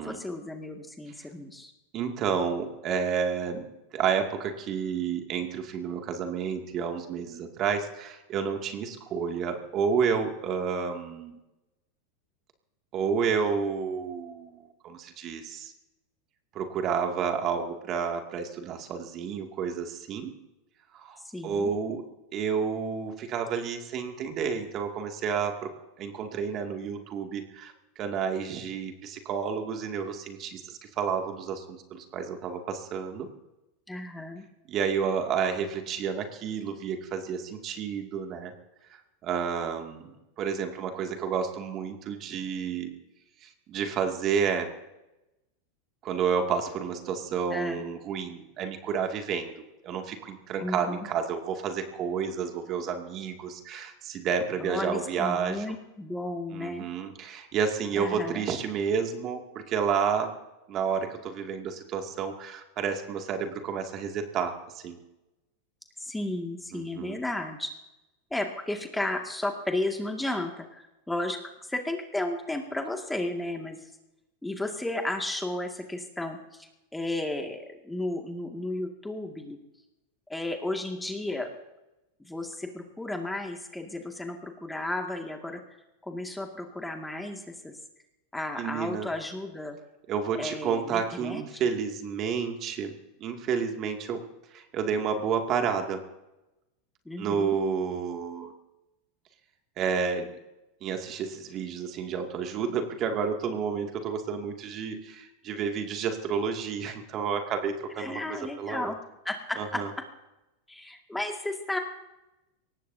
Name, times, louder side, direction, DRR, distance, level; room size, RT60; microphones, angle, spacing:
voice 1, 0.0-1.7 21.2-21.7 33.9-34.4 47.5-47.8 50.6-51.1 54.6-56.9 58.0-58.5 66.0-67.7 68.3-71.4 71.7-73.9 74.4-79.6 80.3-81.5 82.2-85.6 86.0-87.7 88.3-89.8 90.4-91.7 97.1-97.6 108.0-109.0 109.2-109.8 110.7-111.8, left 1 dB, 5° left, 3 dB, 2.2 m, -33 dB
voice 2, 1.9-3.7 3.9-11.4 12.9-15.7 16.5-20.3 20.9-22.0 22.3-25.7 26.0-33.3 34.7-38.5 38.9-42.9 43.4-44.7 46.0-55.7 56.5-60.3 60.7-65.0 66.7-67.2 88.6-89.1 90.1-92.9 93.2-94.2 94.5-96.0 97.2-98.5 99.8-100.3 100.8-108.9 109.6-109.9, right 6 dB, 40° right, 4 dB, 2.4 m, -30 dB
23.0 x 19.0 x 2.8 m, 0.98 s
hypercardioid pair, 90°, 0 cm